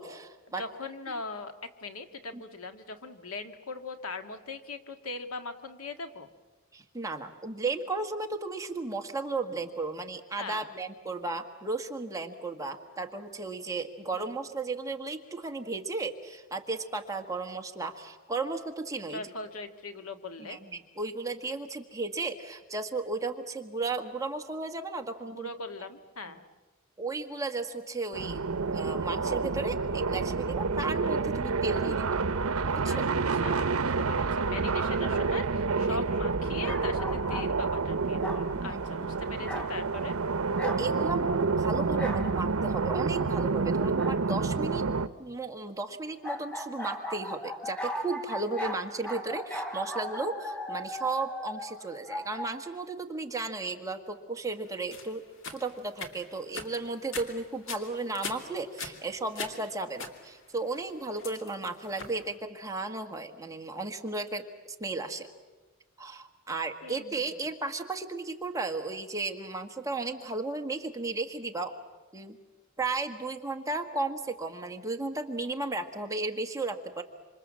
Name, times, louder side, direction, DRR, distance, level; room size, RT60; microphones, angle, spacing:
voice 1, 0.0-0.7 1.1-1.2 2.3-2.4 6.7-19.2 20.4-25.5 27.0-28.4 28.7-32.1 32.7-33.0 35.8-36.0 38.5-39.2 40.6-44.9 45.2-55.3 55.5-64.5 64.8-65.3 66.0-71.7 72.1-72.4 72.8-77.0, right 3 dB, 15° right, 4 dB, 1.6 m, -34 dB
voice 2, 0.6-6.3 10.4-10.7 14.1-14.3 19.1-20.6 25.3-26.4 32.8-33.0 33.3-40.2 62.3-62.4 66.8-67.4, left 3 dB, 90° left, 7 dB, 1.8 m, -40 dB
sound 1, 28.1-45.1, right 4 dB, 85° right, 0.8 m, -29 dB
sound 2, 36.6-37.5 38.2-38.5 39.4-39.7 40.6-40.8 42.0-42.2 43.9-44.1 46.2-52.5, equal, 5° left, 3.1 m, -37 dB
sound 3, 54.9-62.3, left 4 dB, 65° left, 2.6 m, -42 dB
26.5 x 26.5 x 7.5 m, 1.2 s
head